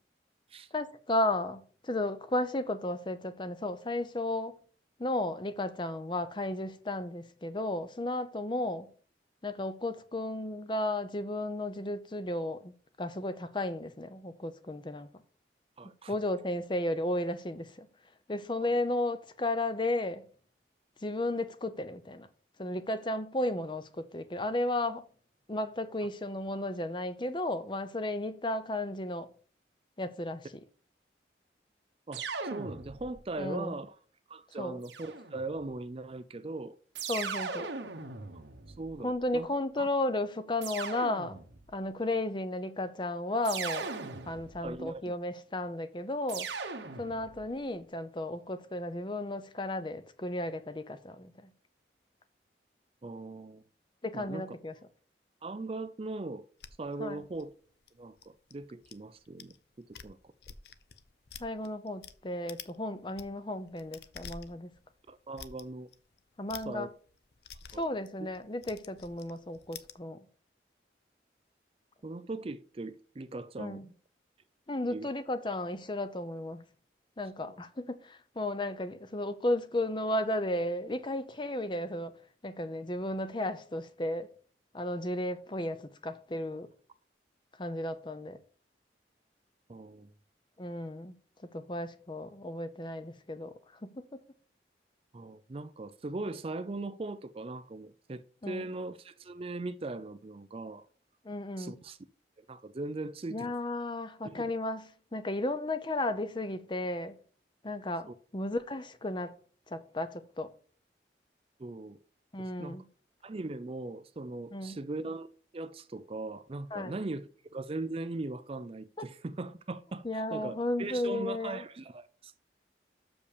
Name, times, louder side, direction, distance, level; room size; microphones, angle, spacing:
voice 1, 0.7-4.5 5.0-8.9 9.4-12.7 13.0-15.1 16.1-17.9 18.3-20.2 21.0-22.3 22.6-25.0 25.5-29.3 30.0-30.5 33.4-33.8 34.6-34.8 37.1-37.7 39.0-41.4 41.7-43.9 44.3-46.5 47.0-51.5 54.0-54.7 57.0-57.2 61.4-64.7 66.4-66.9 67.7-70.2 73.6-73.9 74.7-76.6 77.2-82.2 82.4-84.3 84.7-86.7 87.6-88.4 90.6-91.2 91.4-94.2 98.4-98.7 101.2-101.7 103.3-107.2 107.6-109.3 109.7-110.5 112.3-112.9 114.5-114.8 116.7-117.0 119.0-119.1 120.0-121.6, left 1 dB, 25° left, 0.7 m, -34 dB
voice 2, 15.8-16.2 18.6-18.8 32.1-34.0 34.3-36.8 38.7-39.5 39.8-39.9 44.6-45.0 53.0-53.6 54.1-54.5 55.4-56.4 56.8-57.5 58.0-60.2 65.1-65.9 66.7-66.9 67.7-67.8 68.2-68.3 72.0-73.9 74.9-75.1 77.4-77.6 89.7-90.1 95.1-100.9 101.6-102.0 102.4-103.6 104.2-104.5 108.1-108.2 111.6-112.0 112.4-112.8 113.2-122.4, right 2 dB, 30° right, 0.4 m, -40 dB
sound 1, 32.1-33.3 34.8-35.7 36.9-39.3 40.6-41.7 43.4-44.8 46.3-47.5, right 5 dB, 85° right, 1.1 m, -39 dB
sound 2, 56.6-59.0 59.4-59.6 59.8-62.2 62.5-62.8 63.1-70.0, left 7 dB, 65° left, 0.6 m, -49 dB
6.9 x 5.3 x 6.7 m
head